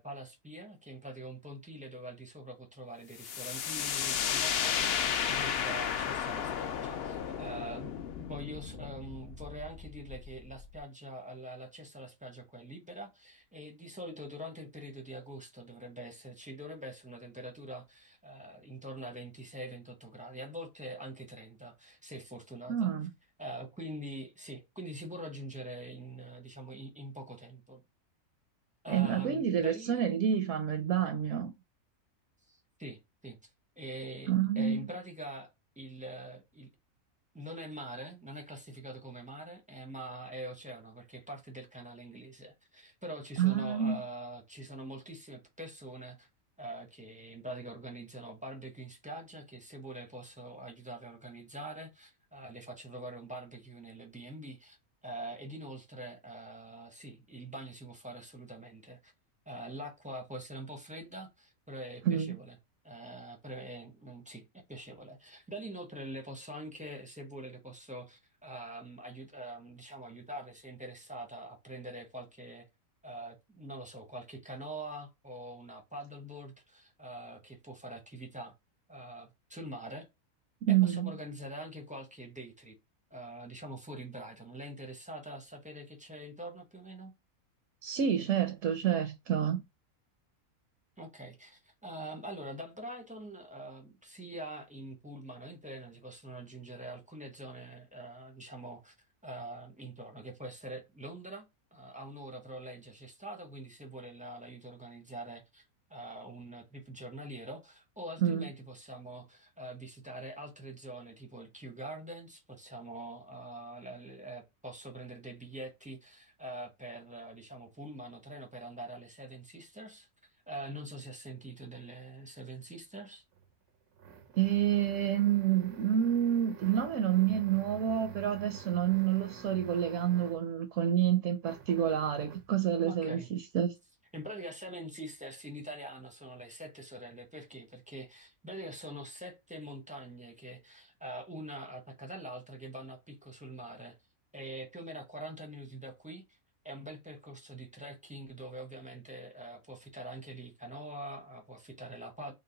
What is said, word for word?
Palaspia, che è in pratica un pontile dove al di sopra può trovare dei ristorantini, uh, poi io um, vorrei anche dirle che la spiaggia, la- l'accesso alla spiaggia qua è libera e di solito durante il periodo di agosto dovrebbe esserci, dovrebbe essere una temperatura eh, intorno ai ventisei ventotto gradi, a volte anche trenta se fortunata. Mm. Eh, quindi sì, quindi si può raggiungere in, eh, diciamo, in in poco tempo. Eh, ma quindi Ehm, le da persone lì lì fanno il bagno? sì, sì. E, e in Mm. pratica il, il- non è mare, non è classificato come mare, eh, ma è oceano perché è parte del canale inglese. Però ci Ah. sono, eh, ci sono moltissime persone, eh, che in pratica organizzano barbecue in spiaggia, che se vuole posso aiutare a organizzare. Eh, le faccio trovare un barbecue nel B and B. Eh, ed inoltre, eh, sì, il bagno si può fare assolutamente. Eh, l'acqua può essere un po' fredda, però è Mm. piacevole. Eh, però è- mm, sì, è piacevole. Da lì inoltre le posso anche, se vuole, le posso ehm, aiut- ehm, diciamo, aiutare se è interessata a prendere qualche, eh, non lo so, qualche canoa o una paddleboard eh, che può fare attività eh, sul mare e possiamo Mm. organizzare anche qualche day trip, eh, diciamo fuori Brighton. Lei è interessata a sapere che c'è intorno più o meno? Sì, certo, certo. Ok, Ehm, allora da Brighton eh, sia in pullman o in treno si possono raggiungere alcune zone eh, diciamo eh, intorno, che può essere Londra, eh, a un'ora però lei già c'è stata, quindi se vuole la- l'aiuto a organizzare eh, un trip giornaliero o Mm. altrimenti possiamo eh, visitare altre zone tipo il Kew Gardens, possiamo, eh, la- eh, posso prendere dei biglietti eh, per eh, diciamo pullman o treno per andare alle Seven Sisters. Eh, non so se ha sentito delle Seven Sisters. Ehm, mm, il nome non mi è nuovo, però adesso non, non lo sto ricollegando con, con niente in particolare. Che cosa le Ok. Seven Sisters? In pratica Seven Sisters in italiano sono le sette sorelle, perché? Perché in pratica sono sette montagne che eh, una attaccata all'altra che vanno a picco sul mare. E più o meno a quaranta minuti da qui è un bel percorso di trekking dove ovviamente eh, può affittare anche lì canoa, eh, può affittare la, pad-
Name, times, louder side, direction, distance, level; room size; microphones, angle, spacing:
voice 1, 0.0-22.9 23.4-27.8 28.8-30.0 32.5-33.4 33.8-35.5 35.8-36.7 37.3-46.3 46.6-54.8 55.0-59.1 59.5-62.5 62.8-72.7 73.0-78.5 78.9-80.1 80.7-82.8 83.1-87.1 91.0-98.9 99.2-105.6 105.9-123.2 132.8-133.3 134.1-144.0 144.3-146.4 146.6-152.3, right 1 dB, 10° right, 0.4 m, -44 dB
sound 1, 3.2-10.8, left 8 dB, 70° left, 0.5 m, -33 dB
voice 2, 22.7-23.1 28.9-31.5 34.3-34.9 43.4-44.0 62.0-62.4 80.6-81.2 87.8-89.6 108.2-108.5 124.4-133.7, right 9 dB, 70° right, 0.8 m, -28 dB
sound 2, 123.3-130.5 131.4-132.5, right 7 dB, 85° right, 1.2 m, -50 dB
3.8 x 2.1 x 3.7 m
omnidirectional pair, 1.6 m